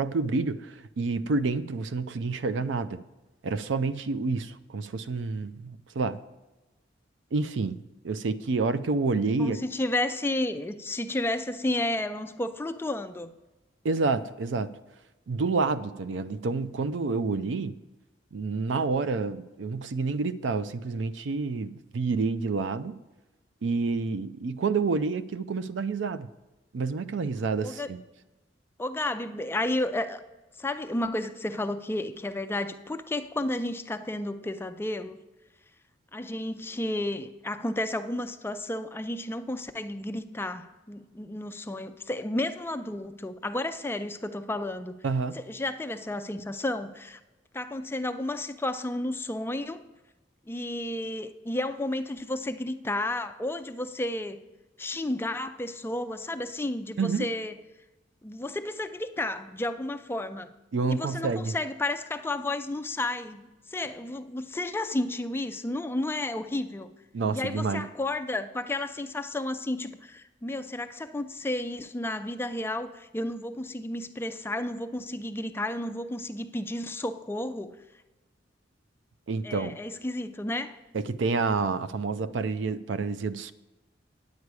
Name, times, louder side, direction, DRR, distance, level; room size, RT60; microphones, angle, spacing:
voice 1, 0.0-3.0 3.4-6.2 7.3-9.6 13.8-14.7 15.3-17.8 18.3-23.0 23.6-26.3 26.7-28.0 45.0-45.4 57.0-57.3 60.7-61.6 67.1-67.8 79.3-79.7 80.9-83.5, right 4 dB, 75° right, 13 dB, 0.5 m, -28 dB
voice 2, 9.4-13.3 27.6-27.9 28.8-30.2 30.6-35.2 36.1-44.9 45.3-47.2 47.5-49.8 50.5-54.4 54.8-57.5 58.2-60.5 60.9-66.9 67.3-77.8 79.4-80.8, left 1 dB, 15° left, 8 dB, 0.4 m, -32 dB
9.5 x 8.2 x 4.8 m, 1.1 s
head